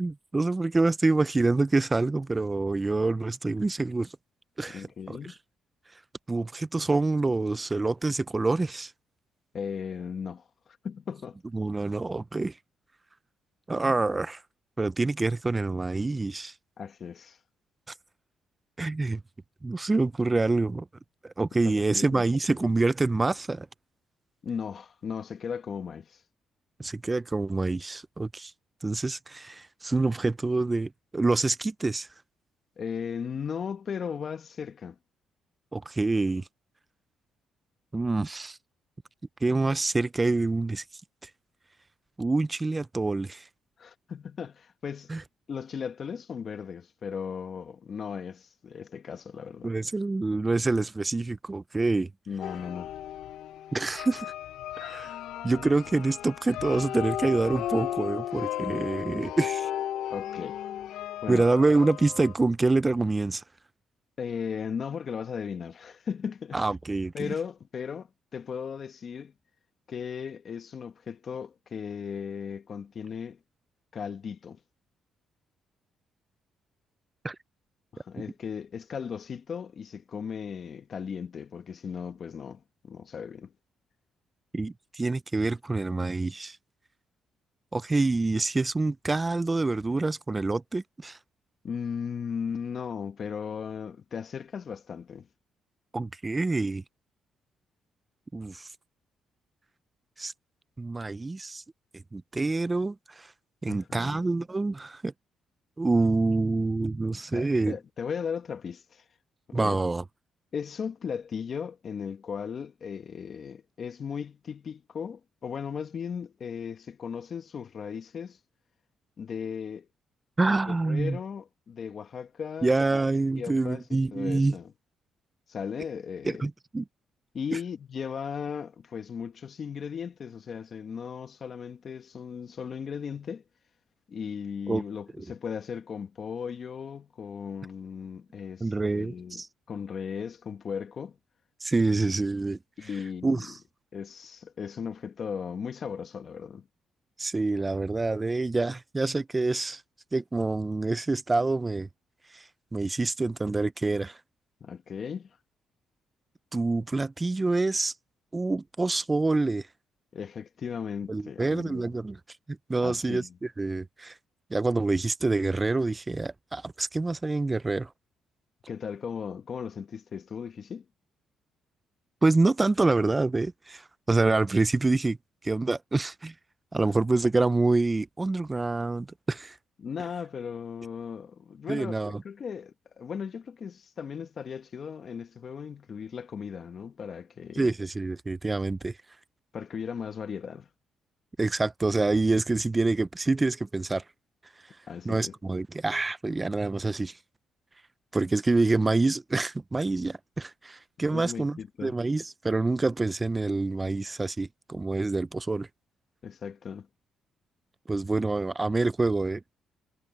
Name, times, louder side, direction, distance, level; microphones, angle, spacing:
voice 1, 0.0-4.1 4.6-5.2 6.3-8.9 11.5-12.6 13.7-14.4 14.8-16.5 18.8-19.2 19.6-20.9 21.2-23.7 26.8-28.5 28.8-32.1 35.7-36.5 37.9-38.6 39.4-40.8 41.2-41.3 42.2-43.5 45.1-45.2 49.6-52.1 53.7-54.3 54.8-55.2 55.4-59.7 61.3-63.4 66.5-67.3 77.2-77.4 84.5-86.6 87.7-91.2 95.9-96.8 98.3-98.7 100.2-100.3 100.8-101.6 102.1-103.3 103.6-105.1 105.8-107.8 109.5-110.0 120.4-121.2 122.6-124.6 126.4-126.8 127.5-127.6 134.7-134.8 135.2-135.3 138.6-139.5 141.6-142.6 143.2-143.6 147.2-149.8 150.1-151.9 152.3-154.2 156.5-157.9 158.3-159.7 161.1-162.2 162.5-163.2 163.6-164.2 164.5-167.9 172.2-175.2 175.4-176.3 176.7-179.6 181.7-182.2 187.6-189.0 191.4-194.0 195.0-197.2 198.1-205.7 207.9-209.4, right 3 dB, 20° right, 0.5 m, -26 dB
voice 2, 4.7-5.3 9.5-10.4 10.8-11.4 16.8-17.4 21.7-22.3 22.6-22.7 24.4-26.2 32.8-35.0 43.8-45.1 45.5-49.7 52.3-52.9 60.1-60.6 61.2-61.5 64.2-66.6 67.1-69.3 69.9-73.4 73.9-74.6 77.9-83.5 91.6-95.3 103.7-104.4 107.3-109.0 109.5-109.8 110.5-118.4 119.2-119.9 120.5-122.7 123.3-124.7 125.5-126.5 127.3-133.4 134.1-139.4 139.7-141.2 142.8-143.6 143.9-146.7 154.6-155.4 160.1-161.9 162.8-163.4 168.7-170.9 179.8-182.0 182.2-187.7 189.5-190.7 194.9-195.4 201.1-201.9 206.2-206.9, left 7 dB, 50° left, 1.7 m, -37 dB
sound 1, 52.4-62.3, left 12 dB, 85° left, 0.7 m, -35 dB
cardioid pair, 90°, 0 cm